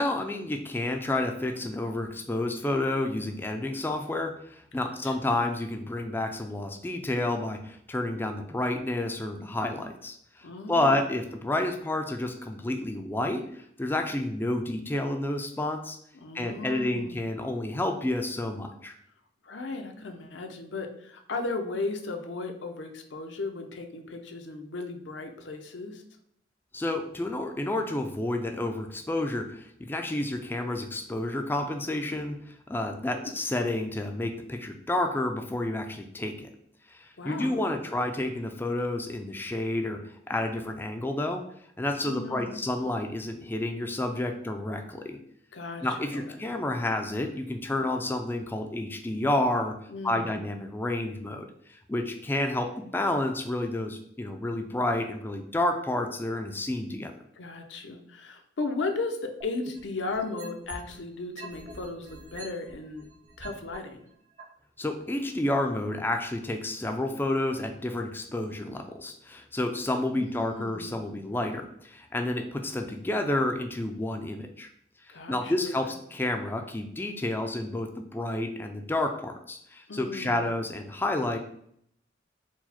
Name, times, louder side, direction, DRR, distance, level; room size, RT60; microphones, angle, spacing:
voice 1, 0.0-16.0 16.3-18.9 26.7-36.5 36.9-40.0 40.3-41.4 41.8-45.2 45.8-49.7 50.0-57.1 64.8-74.7 75.0-81.4, left 1 dB, 10° left, 4 dB, 0.3 m, -30 dB
voice 2, 4.7-5.3 10.4-11.0 16.2-17.2 19.4-26.0 33.2-33.3 37.2-37.8 42.0-42.6 45.5-46.3 49.9-50.4 57.3-63.1 63.4-64.1 70.1-71.2 75.1-75.7 79.9-80.5, left 3 dB, 85° left, 4 dB, 0.6 m, -36 dB
sound 1, 59.4-61.0 61.4-63.8 64.4-64.5, right 3 dB, 40° right, 0.9 m, -44 dB
4.6 x 2.1 x 4.1 m, 0.67 s
head